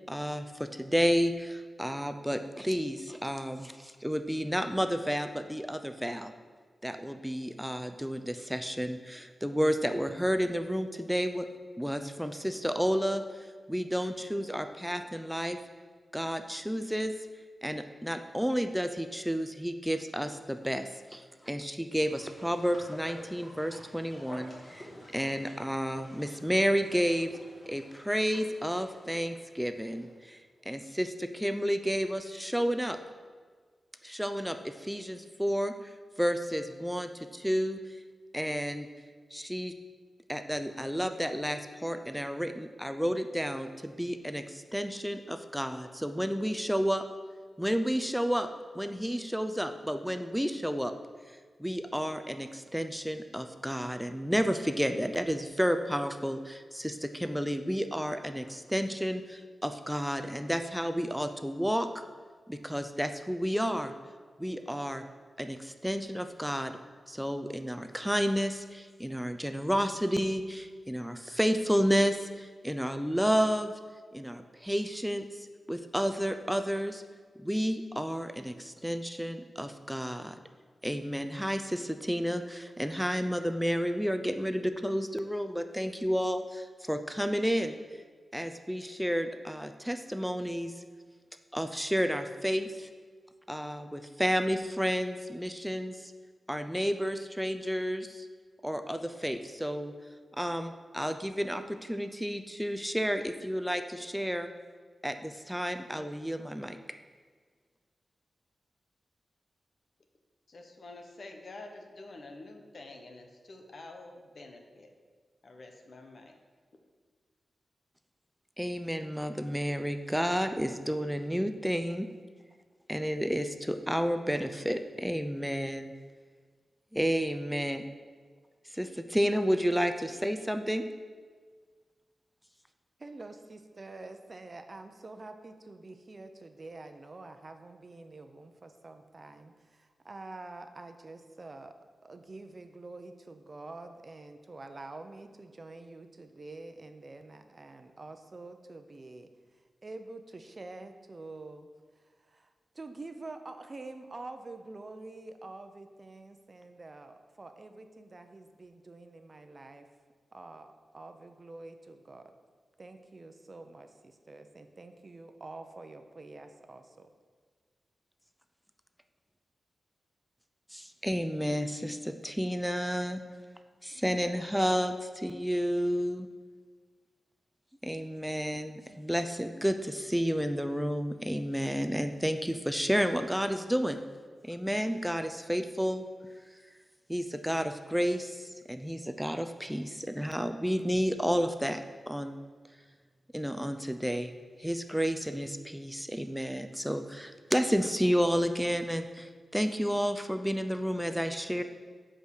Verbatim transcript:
uh, for today, uh, but please, um, it would be not Mother Val, but the other Val that will be uh, doing this session. The words that were heard in the room today was from Sister Ola. We don't choose our path in life. God chooses, and not only does he choose, he gives us the best. And she gave us Proverbs nineteen, verse twenty-one. And uh, Miss Mary gave a praise of thanksgiving. And Sister Kimberly gave us showing up. Showing up, Ephesians four, verses one to two. And she, at the, I love that last part, and I, written, I wrote it down, to be an extension of God. So when we show up, when we show up, when he shows up, but when we show up, we are an extension of God. And never forget that. That is very powerful, Sister Kimberly. We are an extension of God, and that's how we ought to walk, because that's who we are. We are an extension of God. So in our kindness, in our generosity, in our faithfulness, in our love, in our patience with other others, we are an extension of God. Amen. Hi, Sister Tina, and hi, Mother Mary. We are getting ready to close the room, but thank you all for coming in as we shared uh, testimonies of sharing our faith uh, with family, friends, missions, our neighbors, strangers, or other faiths. So um, I'll give you an opportunity to share if you would like to share. At this time, I will yield my mic. Just want to say God is doing a new thing, and it's to our benefit. I rest my mic. Amen, Mother Mary. God is doing a new thing, and it is to our benefit. Amen. Amen. Sister Tina, would you like to say something? Hello, sisters. Uh, I'm so happy to be here today. I know I haven't been in a room for some time. Uh, I just uh, give a glory to God and to allow me to join you today, and then uh, and also to be able to share, to to give uh, him all the glory, all the thanks, and uh, for everything that he's been doing in my life. Uh, all the glory to God. Thank you so much, sisters, and thank you all for your prayers also. Amen, Sister Tina. Sending hugs to you. Amen. Blessed. Good to see you in the room. Amen. And thank you for sharing what God is doing. Amen. God is faithful. He's the God of grace, and he's the God of peace, and how we need all of that on you know, on today, his grace and his peace. Amen. So blessings to you all again, and thank you all for being in the room as I shared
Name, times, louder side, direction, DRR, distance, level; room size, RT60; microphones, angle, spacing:
voice 1, 0.1-6.3 6.8-11.4 11.8-13.2 13.7-15.6 16.1-17.1 17.6-24.9 25.1-27.3 27.7-30.4 30.7-33.0 34.0-35.9 36.2-37.8 38.3-38.9 39.3-39.7 40.3-47.0 47.6-48.5 48.7-50.9 51.6-62.0 62.5-63.9 64.4-65.0 65.4-66.7 67.1-73.7 74.1-77.0 77.4-80.4 80.8-87.8 88.3-90.7 91.5-92.9 93.5-96.1 96.5-98.3 98.6-99.9 100.4-104.5 105.0-106.8 118.6-122.1 122.9-125.9 126.9-127.8 128.7-130.9 170.7-173.2 173.8-176.3 177.8-184.0 184.4-186.1 187.1-192.4 193.3-194.3 194.6-201.6, equal, ahead, 8 dB, 0.6 m, -31 dB
sound 1, 22.1-30.3 30.6-30.7, left 1 dB, 40° left, 2.9 m, -51 dB
voice 2, 110.5-114.9 115.4-116.3, left 2 dB, 65° left, 4 dB, 1.2 m, -48 dB
voice 3, 133.0-141.7 142.0-149.3 149.8-151.7 152.0-159.9 160.3-162.3 162.8-167.1, right 2 dB, 45° right, 7 dB, 0.8 m, -47 dB
7.9 x 5.0 x 6.4 m, 1.5 s
cardioid pair, 50°, 0 cm